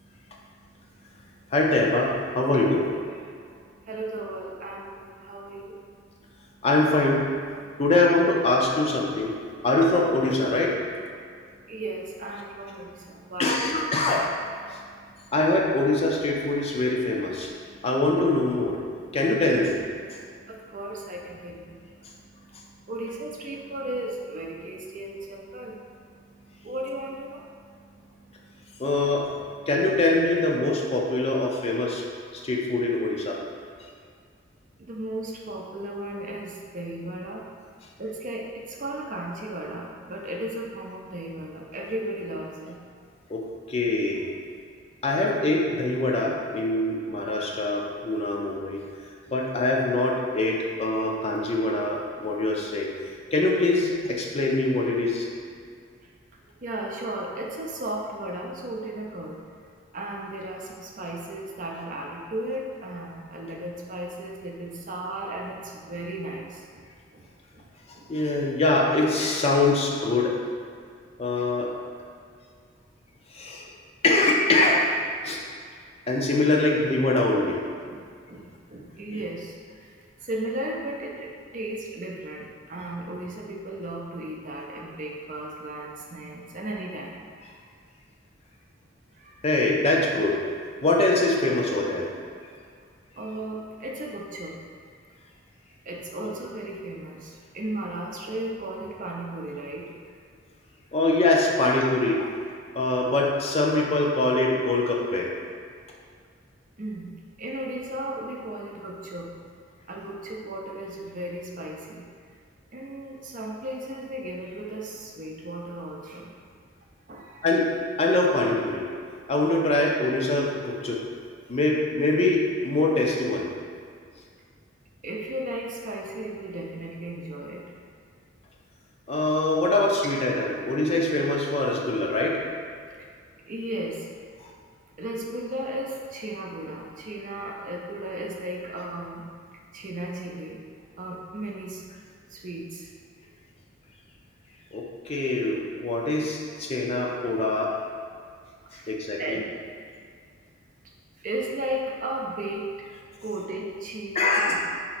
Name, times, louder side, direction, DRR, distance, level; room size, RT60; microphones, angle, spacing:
voice 1, 0.0-1.5 3.2-6.7 7.6-7.8 9.5-9.7 11.2-13.6 14.6-15.3 17.5-17.9 18.9-19.2 20.0-29.1 34.8-37.4 38.0-42.8 56.6-59.4 59.9-66.8 67.1-67.3 67.5-67.7 67.9-68.1 77.9-80.0 80.2-87.6 89.2-89.4 93.2-94.6 95.9-99.9 106.8-109.3 109.9-112.1 112.7-116.3 117.1-117.5 125.0-127.7 133.5-134.1 135.0-139.3 139.5-140.6 141.0-141.8 142.3-142.9 148.6-149.4 150.0-150.1 151.2-152.9 153.2-154.3, right 1 dB, 45° right, -1 dB, 0.5 m, -36 dB
voice 2, 1.5-2.9 6.6-7.3 7.8-9.4 9.6-10.8 13.4-14.3 15.3-17.5 17.8-18.8 19.1-19.8 28.8-29.3 29.7-32.1 32.4-33.4 43.3-44.2 45.0-48.8 49.3-52.9 53.3-55.3 68.1-70.4 71.2-71.7 73.3-73.6 74.0-75.0 75.2-75.4 76.1-77.6 89.4-90.4 90.8-92.1 96.2-96.3 100.9-102.3 102.7-105.3 117.4-117.7 118.0-118.9 119.3-121.0 121.5-123.5 129.1-132.4 144.7-147.7 148.9-149.4 154.1-154.6, left 2 dB, 35° left, -1 dB, 0.5 m, -23 dB
4.2 x 2.9 x 4.0 m, 2.1 s
head